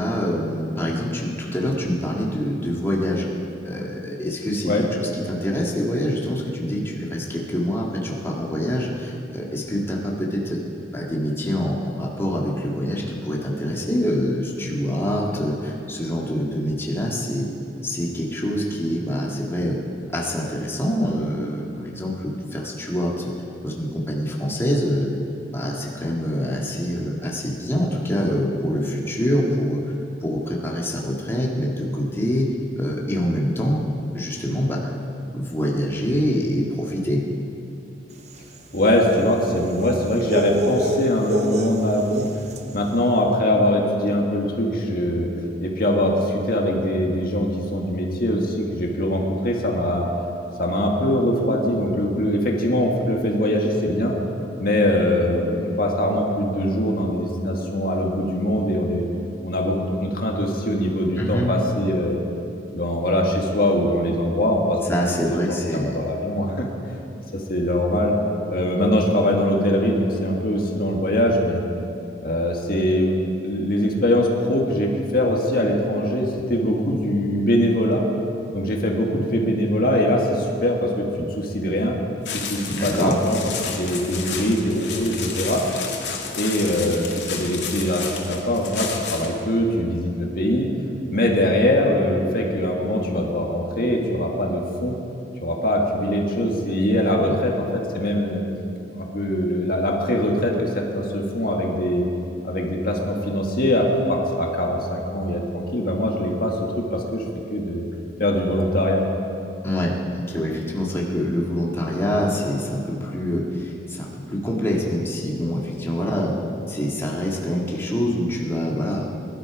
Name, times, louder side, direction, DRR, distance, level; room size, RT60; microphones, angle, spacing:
voice 1, 0.0-3.3 3.6-4.7 5.0-10.6 10.9-17.5 17.8-19.8 20.1-23.3 23.6-25.1 25.5-29.8 30.2-33.9 34.1-34.9 35.3-37.3 61.2-61.5 64.9-66.0 82.8-83.2 97.1-97.3 109.6-116.3 116.7-119.1, equal, 15° left, -4 dB, 1.9 m, -25 dB
sound 1, 38.2-42.8, right 1 dB, 40° right, 0.9 m, -28 dB
voice 2, 38.7-42.3 42.7-45.3 45.6-50.1 50.6-54.2 54.6-59.0 59.4-62.2 62.7-64.9 65.3-65.4 65.7-66.7 67.3-68.2 68.5-71.6 72.2-73.1 73.4-78.0 78.5-82.0 82.3-83.4 83.8-85.6 86.4-90.7 91.1-95.0 95.4-98.4 98.9-102.0 102.4-107.2 107.5-107.8 108.2-109.0, left 1 dB, 55° left, 0 dB, 1.8 m, -22 dB
sound 2, 82.2-89.4, left 6 dB, 90° left, 2.2 m, -31 dB
22.0 x 12.0 x 4.9 m, 2.7 s
head